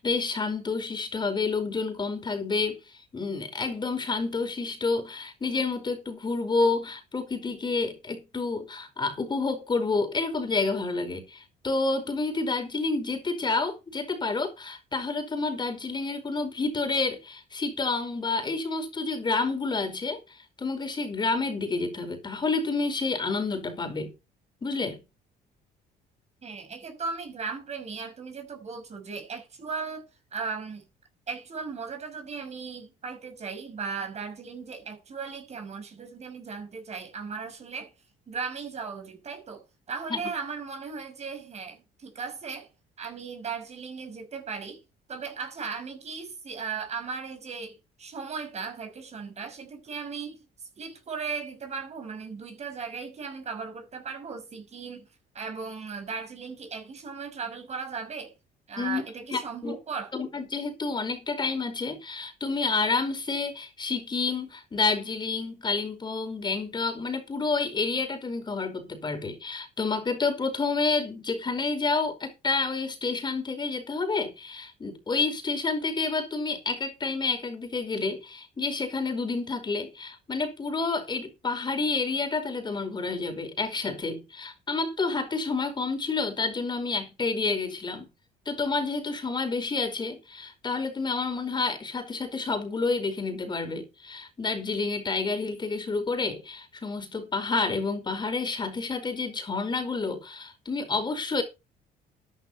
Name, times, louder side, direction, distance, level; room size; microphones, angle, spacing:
voice 1, 0.0-24.1 24.6-25.0 40.1-40.2 58.8-59.0 59.3-59.8 60.1-88.1 88.4-101.4, left 4 dB, 25° left, 5.0 m, -29 dB
voice 2, 26.4-30.0 30.3-30.8 31.3-37.9 38.3-39.6 39.9-42.7 43.0-44.8 45.1-50.4 50.8-55.1 55.3-58.3 58.7-60.1, right 5 dB, 40° right, 6.0 m, -37 dB
13.0 x 11.0 x 4.4 m
cardioid pair, 110°, 17 cm